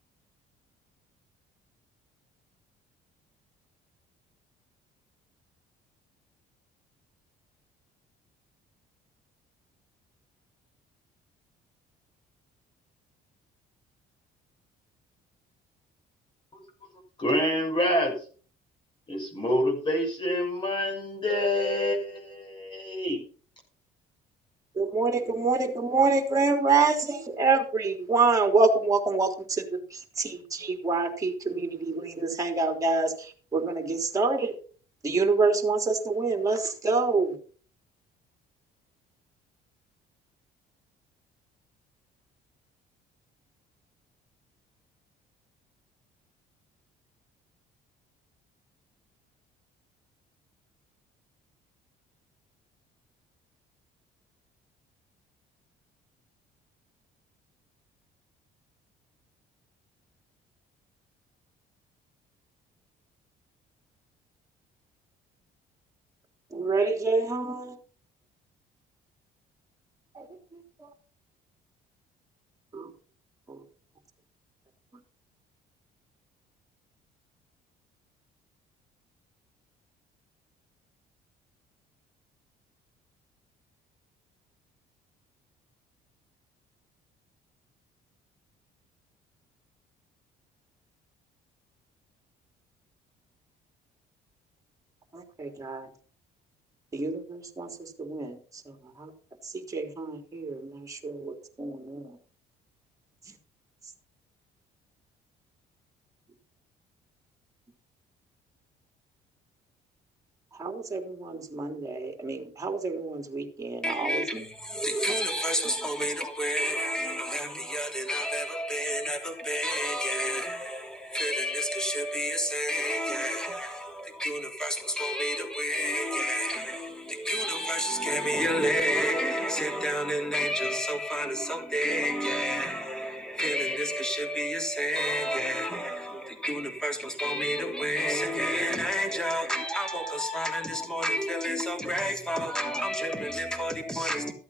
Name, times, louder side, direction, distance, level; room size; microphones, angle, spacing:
voice 1, 17.2-18.3 19.1-23.2, left 1 dB, 30° left, 5.9 m, -27 dB
voice 2, 24.8-29.6 29.9-34.5 35.0-37.3 66.5-67.7 70.2-70.3 72.7-72.9 73.5-73.6 95.1-95.9 96.9-98.4 98.7-99.1 99.5-102.1 110.6-114.2, right 3 dB, 20° right, 3.5 m, -27 dB
voice 3, 113.8-144.3, equal, 5° left, 3.2 m, -30 dB
15.0 x 8.4 x 5.7 m
cardioid pair, 110°, 17 cm